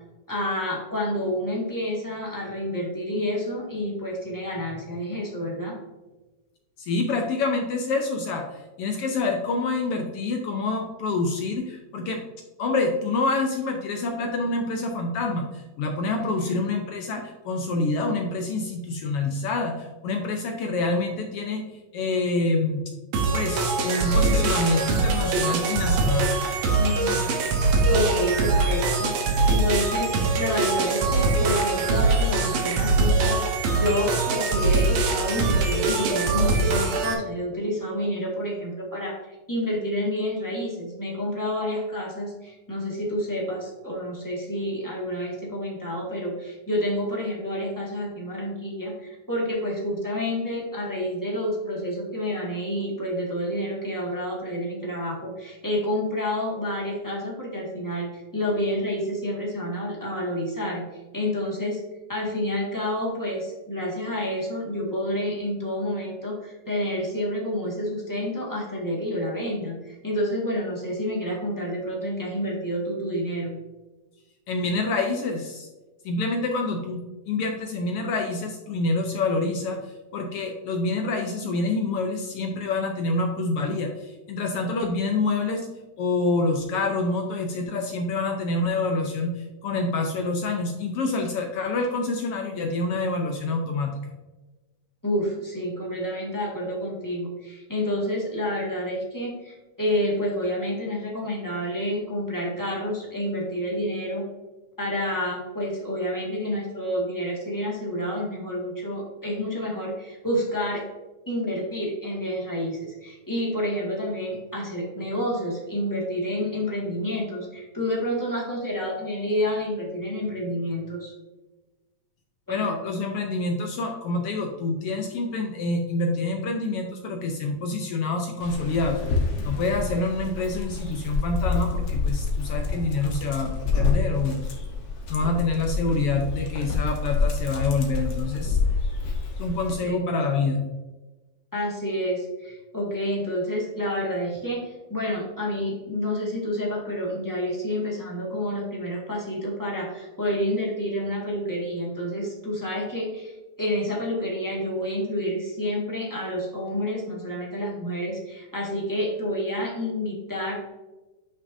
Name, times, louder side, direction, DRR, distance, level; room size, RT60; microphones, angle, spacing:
voice 1, 0.3-5.8 16.2-16.6 26.8-27.3 27.9-29.1 29.5-61.8 62.1-73.6 95.0-104.2 104.8-110.8 111.3-121.1 122.5-122.7 139.8-140.0 141.5-160.5, equal, 10° left, -4 dB, 1.1 m, -29 dB
voice 2, 6.8-12.2 12.6-21.6 21.9-22.8 23.3-26.3 74.5-75.7 76.0-77.0 77.3-79.8 80.1-85.7 86.0-94.0 122.5-129.0 129.4-134.4 135.1-138.6 139.4-140.7, left 3 dB, 75° left, 3 dB, 1.3 m, -27 dB
sound 1, 23.1-37.1, right 3 dB, 65° right, 2.1 m, -23 dB
Dog, 128.4-139.7, left 4 dB, 55° left, 1.7 m, -27 dB
9.3 x 6.0 x 2.6 m, 1.1 s
omnidirectional pair, 3.4 m